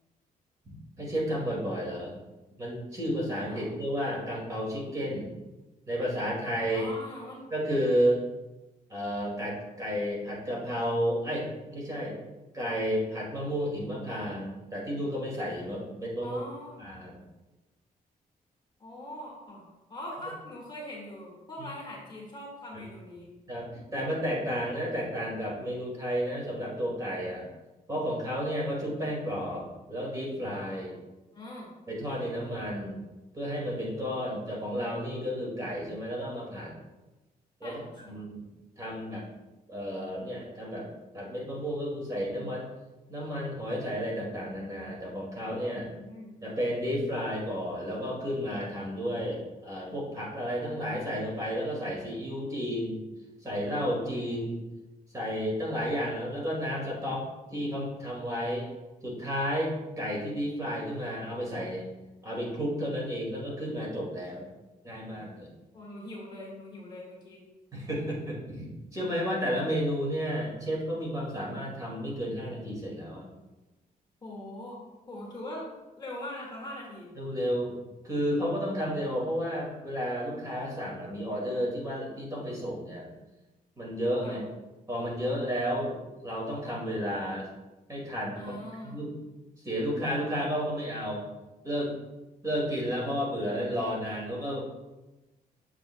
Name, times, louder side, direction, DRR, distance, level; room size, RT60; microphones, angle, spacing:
voice 1, 1.0-2.1 2.6-5.3 5.9-6.9 7.5-8.2 8.9-12.2 12.5-16.4 16.8-17.2 21.6-21.7 22.7-22.8 23.5-27.5 27.9-31.0 31.9-33.0 33.3-36.7 37.6-37.7 38.0-38.5 38.8-39.2 39.7-40.9 41.1-42.7 43.1-45.9 46.4-53.0 53.4-54.6 55.1-58.7 59.0-61.9 62.2-64.5 64.8-65.5 67.7-68.7 68.9-73.3 77.2-77.8 78.0-83.1 83.8-84.4 84.9-87.5 87.9-88.5 88.8-89.1 89.6-91.2 91.6-91.9 92.4-94.6, equal, 20° right, -4 dB, 2.1 m, -32 dB
voice 2, 6.7-7.4 16.2-16.9 18.8-19.6 19.9-23.3 31.3-31.8 37.6-38.2 38.8-39.2 45.7-46.4 65.7-67.4 74.2-74.8 75.1-75.7 76.0-77.1 84.2-84.4 88.4-89.0, left 1 dB, 30° left, -4 dB, 1.9 m, -42 dB
7.3 x 7.2 x 2.2 m, 1.1 s
cardioid pair, 120°, 15 cm